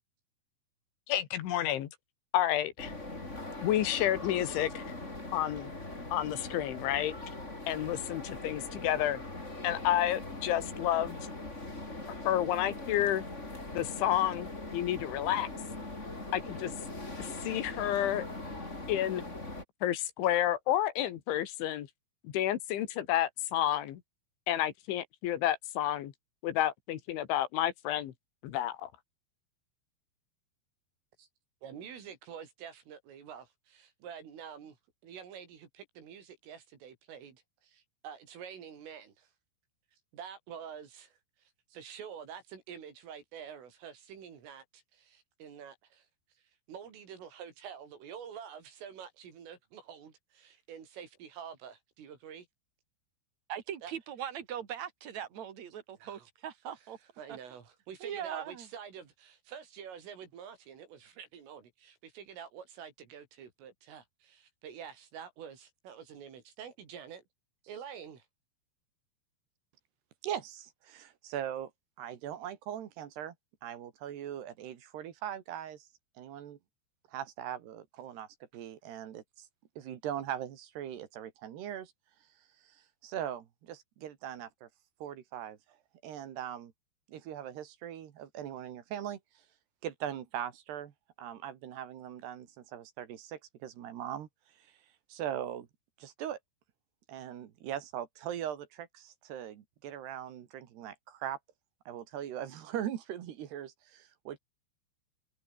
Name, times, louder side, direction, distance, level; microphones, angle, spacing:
voice 1, 1.1-1.9 2.3-2.9 3.6-4.8 5.3-5.7 6.1-7.1 7.7-9.2 9.6-11.2 12.3-13.2 13.7-15.5 16.3-16.7 17.2-18.3 18.9-19.4 19.8-21.9 22.2-24.0 24.5-26.1 26.4-28.1 28.4-28.9, left 12 dB, 75° left, 4.1 m, -30 dB
sound 1, 2.8-19.6, left 2 dB, 15° left, 4.8 m, -41 dB
voice 2, 31.6-34.8 35.0-39.3 40.1-46.1 46.7-52.5 53.8-53.9 56.0-56.3 57.2-67.2 67.7-68.3, right 8 dB, 90° right, 6.8 m, -47 dB
voice 3, 53.5-57.0 57.3-57.4 58.0-58.7, right 9 dB, 45° right, 2.9 m, -40 dB
voice 4, 70.2-71.7 72.0-73.4 73.6-75.9 76.2-76.6 77.1-78.3 78.5-79.5 79.8-81.9 82.6-84.7 85.0-85.6 86.0-86.7 87.1-89.2 89.8-90.9 91.2-94.3 95.1-95.7 96.0-96.4 97.1-101.4 101.9-104.4, right 10 dB, 65° right, 3.7 m, -40 dB
omnidirectional pair, 5.6 m